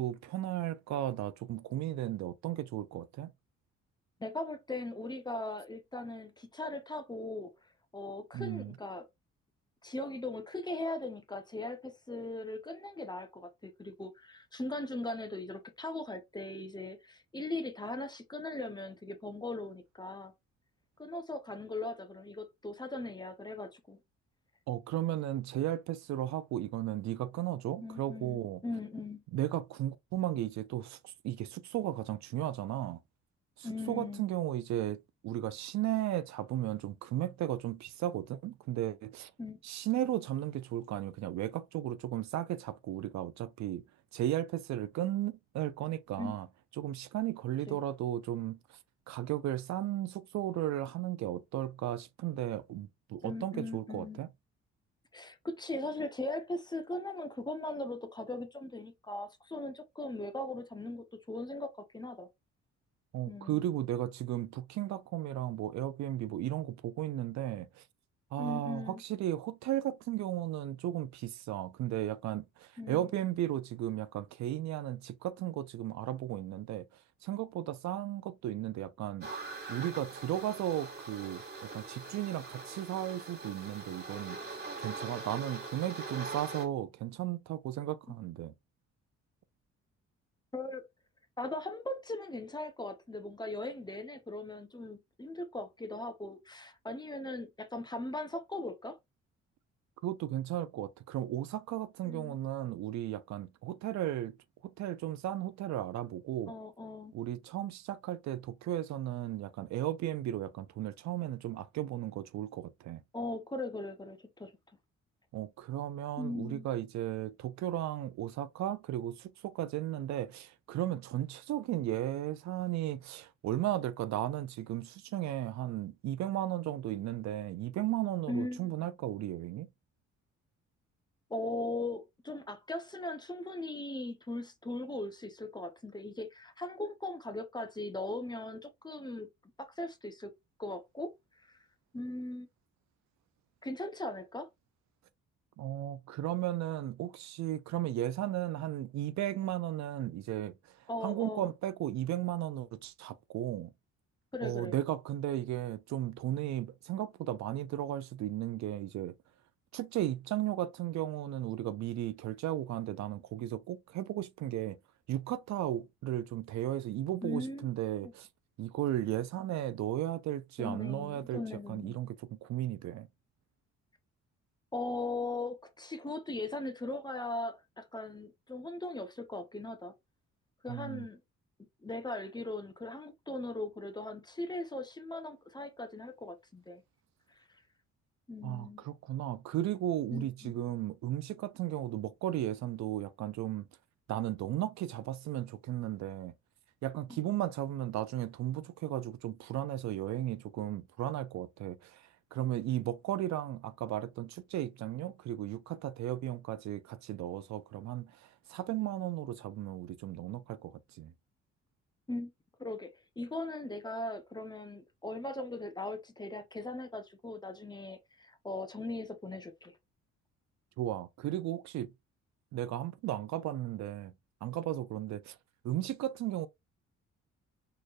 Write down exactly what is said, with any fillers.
뭐 편할까? 나 조금 고민이 되는데 어떤 게 좋을 것 같아? 내가 볼 땐 우리가 일단은 기차를 타고 어, 큰, 음, 그러니까 지역 이동을 크게 해야 되니까 제이알 패스를 끊는 게 나을 것 같아. 그리고 중간중간에도 이렇게 타고 갈 때 이제 일일이 다 하나씩 끊으려면 되게 번거로우니까 끊어서 가는 걸로 하자. 그럼 이것도 사전에 예약을 해가지고. 어, 그러면은 제이알 패스로 하고 이거는 네가 끊어줘? 음, 음, 그러고 음, 내가 궁금한 게 이제 또 숙, 이게 숙소가 가장 중요하잖아. 숙소 같은 음. 경우 이제 우리가 시내에 잡으면 좀 금액대가 좀 비싸거든? 근데 음. 시내로 잡는 게 좋을까? 아니면 그냥 외곽 쪽으로 조금 싸게 잡고 우리가 어차피 제이알 패스를 끊을 음, 거니까 조금 시간이 그치. 걸리더라도 좀 가격을 싼 숙소를 하는 게 어떨까 싶은데 어, 뭐 음, 어떤 게 음, 좋을 것 음. 같아? 그치. 사실 제이알 패스 끊으면 그것만으로도 가격이 좀 되니까 숙소는 조금 외곽으로 잡는 것도 좋은 생각 같긴 하다. 어, 음, 그리고 내가 지금 부킹닷컴이랑 뭐 에어비앤비 뭐 이런 거 보고 있는데 음, 아, 음, 확실히 호텔 같은 경우는 조금 비싸. 근데 약간 음, 에어비앤비로 지금 약간 개인이 하는 집 같은 거 지금 알아보고 있는데 생각보다 싼 것도 있는데 약간 우리가 들어가서 그 약간 집주인이랑 같이 살 수도 있는데 이건 괜찮아? 나는 금액이 좀 싸서 괜찮다고 생각하는데. 별- 나도 한 번쯤은 괜찮을 것 같은데 뭔가 여행 내내 그러면 좀 힘들 것 같기도 하고 아니면은 약간 반반 섞어볼까? 그것도 괜찮을 것 같아. 그럼 오사카 같은 음, 경우는 우리 약간 호텔을, 호텔 좀 싼 호텔을 어, 알아보고, 어, 우리 처음 시작할 때 도쿄에서는 약간 에어비앤비로 약간 돈을 처음에는 좀 아껴보는 거 좋을 것 같아. 어, 그래, 그래, 그래. 좋다, 좋다. 어, 그러면 음, 우리가 이제 도쿄랑 오사카, 그리고 숙소까지 했는데, 그러면 전체적인 예산이 얼마나 될까? 나는 지금 수중에 한 이백만 원 정도 있는데, 이백만 원으로 음. 충분할까, 우리 여행이? 어, 좀 아꼈으면 충분히 돌, 돌고 올 수 있을 것 같은데, 이게 항공권 가격까지 넣으면 조금 빡셀 수도 있을 것 같고, 음, 괜찮지 않을까? 어, 그러면은 혹시 그러면 예산은 한 이백만 원은 이제 어, 어, 항공권 빼고 이백만 원으로 잡고 그래, 어, 그래. 내가 근데 이게 좀 돈이 생각보다 많이 들어갈 수도 있는 게 이제 축제 입장료 같은 경우는 우리가 미리 결제하고 가는데 나는 거기서 꼭 해보고 싶은 게 유카타를 좀 대여해서 입어보고 음, 싶은데 이걸 예산에 넣어야 될지 안 넣어야 좋네, 될지 좋네, 약간 좋네. 이런 게 조금 고민이 돼. 어, 그치, 그것도 예산에 들어가야 약간 좀 혼동이 없을 것 같긴 하다. 그 음. 한, 내가 알기론 그 한국 돈으로 그래도 한 칠에서 십만 원 사이까지는 할 것 같은데. 아, 음, 그렇구나. 그리고 우리 음, 지금 음식 같은 경우도 먹거리 예산도 약간 좀 나는 넉넉히 잡았으면 좋겠는데 약간 기본만 잡으면 나중에 돈 부족해가지고 좀 불안해서 여행이 조금 불안할 것 같아. 그러면 이 먹거리랑 아까 말했던 축제 입장료 그리고 유카타 대여 비용까지 같이 넣어서 그럼 한 사백만 원으로 잡으면 우리 좀 넉넉할 것 같지. 음, 그러게. 이거는 내가 그러면 얼마 정도 돼- 나올지 대략 계산해가지고 나중에 어, 정리해서 보내줄게. 좋아. 그리고 혹시 내가 한 번도 안 가봤는데 안 가봐서 그런데 음식 같은 경우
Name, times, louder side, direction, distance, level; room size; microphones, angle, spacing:
voice 1, 0.0-3.3 8.3-8.7 24.7-28.6 29.3-33.0 33.6-39.3 39.6-43.8 44.1-46.5 46.8-48.6 49.1-54.3 63.1-67.8 68.3-76.9 77.2-79.3 79.7-88.5 100.0-104.4 104.6-106.5 107.1-113.0 115.3-129.7 145.6-150.8 151.0-153.7 154.4-159.2 159.7-164.8 165.1-168.3 168.6-171.4 171.7-173.1 180.7-181.1 188.4-193.7 194.1-196.3 196.8-211.1 220.8-221.9 222.5-224.1 224.4-225.4 225.6-226.5, right 13 dB, 65° right, 0.5 m, -35 dB
voice 2, 4.2-7.5 7.9-9.1 9.8-20.3 21.0-24.0 27.8-29.2 33.6-34.3 39.4-39.6 46.2-46.3 47.7-47.8 53.2-54.2 55.1-62.3 63.3-63.6 68.4-69.0 72.8-73.1 90.5-90.8 91.4-99.0 102.0-102.4 106.5-107.1 113.1-114.5 116.2-116.7 128.3-128.9 131.3-139.3 139.6-140.3 140.6-141.1 141.5-141.6 141.9-142.5 143.6-144.5 150.9-151.5 154.3-154.8 167.2-167.7 168.0-168.1 170.6-172.0 174.7-179.9 180.6-181.2 181.8-186.8 187.4-187.5 188.3-188.9 190.1-190.6 197.1-197.2 212.1-212.3 212.6-212.9 213.2-219.8, left 2 dB, 15° left, 0.8 m, -39 dB
sound 1, 79.2-86.7, right 3 dB, 35° right, 2.2 m, -43 dB
4.2 x 3.2 x 2.4 m
cardioid pair, 90°, 30 cm